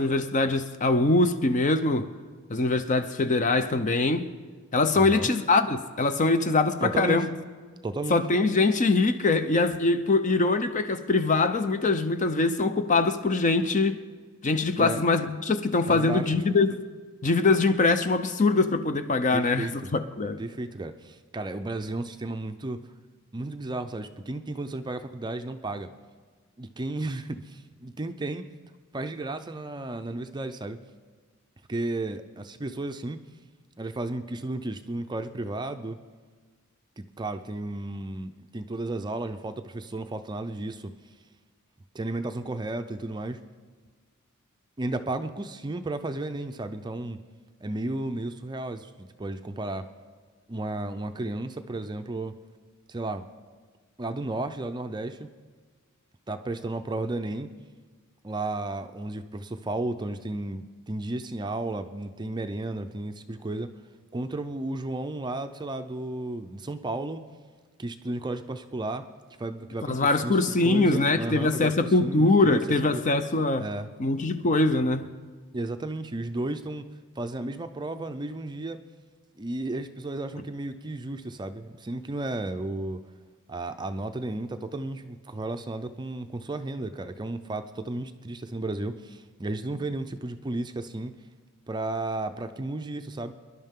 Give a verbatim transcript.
universidades, a U S P mesmo, as universidades federais também, elas são Aham. elitizadas. Elas são elitizadas pra Totalmente. caramba. Só Totalmente. tem gente rica e, as, e por, irônico é que as privadas muitas, muitas vezes são ocupadas por gente, gente de classes É, mais baixas que estão fazendo exato. dívidas, dívidas de empréstimo absurdas para poder pagar, né? Essa Perfeito. faculdade. Perfeito, cara. Cara, o Brasil é um sistema muito, muito bizarro, sabe? Tipo, quem tem condição de pagar a faculdade não paga. E quem, e quem tem, faz de graça na, na universidade, sabe? Porque essas pessoas, assim, elas fazem que estudam o quê? Estudam em colégio privado, que, claro, tem, um- tem todas as aulas, não falta professor, não falta nada disso. Tem alimentação correta e tudo mais. E ainda paga um cursinho pra fazer o Enem, sabe? Então é meio, meio surreal. Isso. Você pode comparar uma, uma criança, por exemplo, sei lá, lá do norte, lá do nordeste, tá prestando uma prova do Enem, lá onde o professor falta, onde tem, tem dias sem aula, não tem merenda, não tem esse tipo de coisa, contra o o João lá, sei lá, do, de São Paulo, que estuda em colégio particular, que vai, que vai para Faz vários cursinho todo cursinhos, dia, né? Que teve aham, vai acesso a cursinho, cultura, que acesso teve a tudo. acesso a É, um monte de coisa, né? exatamente. Os dois estão fazendo a mesma prova no mesmo dia e as pessoas acham que é meio que justo, sabe? Sendo que não é. O, a, a nota do Enem está totalmente correlacionada com, com sua renda, cara, que é um fato totalmente triste assim no Brasil. E a gente não vê nenhum tipo de política assim para para que mude isso, sabe?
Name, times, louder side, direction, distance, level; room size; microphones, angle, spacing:
voice 1, 0.0-2.1 2.5-4.3 4.7-7.3 8.1-14.0 14.4-16.8 17.2-20.4 69.8-73.7 74.0-75.1, left 3 dB, 35° left, 0.6 m, -23 dB
voice 2, 4.9-5.3 6.8-7.3 7.8-8.2 14.8-15.0 15.9-16.3 19.3-19.9 20.4-22.8 23.3-25.9 26.6-28.5 28.9-30.8 31.7-33.2 33.8-36.0 37.0-40.9 41.9-43.4 44.8-47.2 47.6-49.9 50.5-52.3 52.9-53.3 54.0-55.3 56.3-57.5 58.2-63.7 64.1-67.2 67.8-69.1 69.4-72.6 72.9-73.0 73.6-73.9 75.5-76.8 77.2-78.8 79.4-83.0 83.5-91.1 91.7-93.3, right 2 dB, 20° right, 0.5 m, -33 dB
26.0 x 11.0 x 3.7 m
head